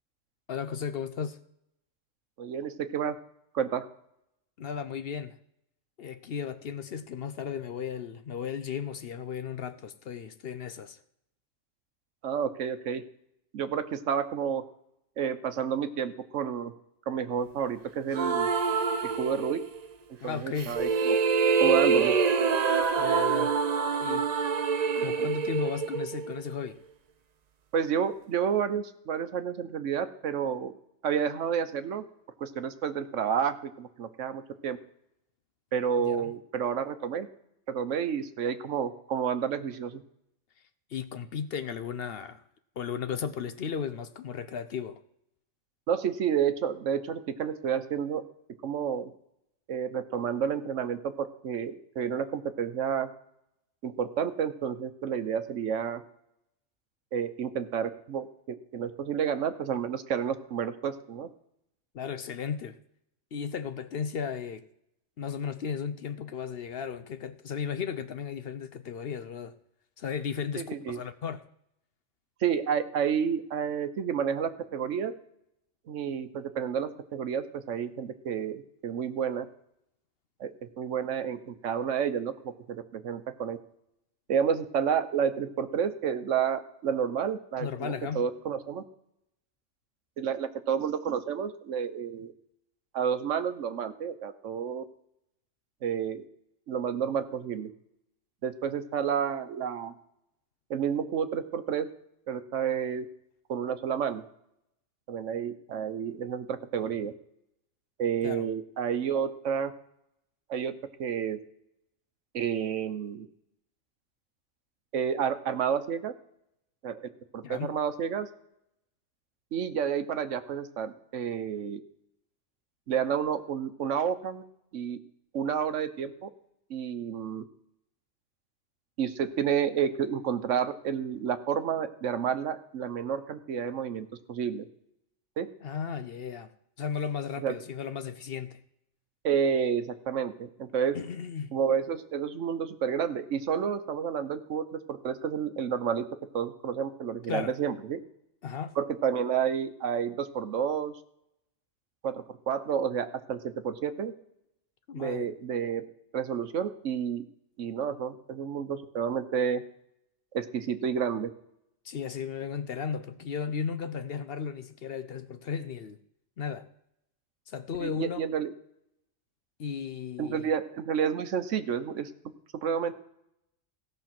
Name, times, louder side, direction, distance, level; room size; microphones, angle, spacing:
voice 1, 0.5-1.4 4.6-5.4 6.0-11.0 20.2-20.8 23.0-23.6 24.0-24.3 24.9-26.8 36.0-36.3 40.9-42.4 42.8-45.0 61.9-62.8 63.3-64.6 65.2-69.5 70.0-71.5 87.6-88.2 108.2-108.5 117.4-117.7 135.6-136.5 136.8-138.6 140.9-141.5 147.3-147.6 148.4-148.8 154.9-155.3 161.8-166.0 166.4-166.7 167.5-168.3 169.6-170.5, left 7 dB, 60° left, 0.8 m, -35 dB
voice 2, 2.4-3.2 3.5-3.9 12.2-13.0 13.5-14.6 15.2-16.7 17.1-18.5 19.0-19.6 20.2-21.2 21.6-22.2 27.7-30.7 31.0-32.1 32.4-34.8 35.7-37.3 37.7-40.0 45.9-48.2 48.6-49.1 49.7-53.1 53.8-56.0 57.1-61.3 70.6-71.0 72.4-75.1 75.9-79.5 80.4-83.6 84.3-88.8 90.2-92.3 92.9-94.8 95.8-96.2 96.7-97.7 98.4-99.9 100.7-101.9 102.3-103.1 103.5-104.2 105.1-107.1 108.0-109.7 110.5-110.7 111.0-111.4 112.3-113.3 114.9-116.1 116.8-118.3 119.5-121.8 122.9-124.4 124.7-125.0 125.3-126.3 126.7-127.4 129.0-134.7 135.4-135.5 137.4-137.5 139.2-141.0 141.5-146.1 146.3-148.0 148.8-150.9 152.0-154.1 155.0-155.8 156.1-157.2 157.6-159.6 160.3-161.3 167.8-168.5 170.2-172.1 172.6-172.9, right 7 dB, 80° right, 1.2 m, -30 dB
sound 1, 18.1-19.8 20.6-26.7, right 5 dB, 50° right, 0.5 m, -26 dB
16.5 x 5.6 x 5.9 m
omnidirectional pair, 1.3 m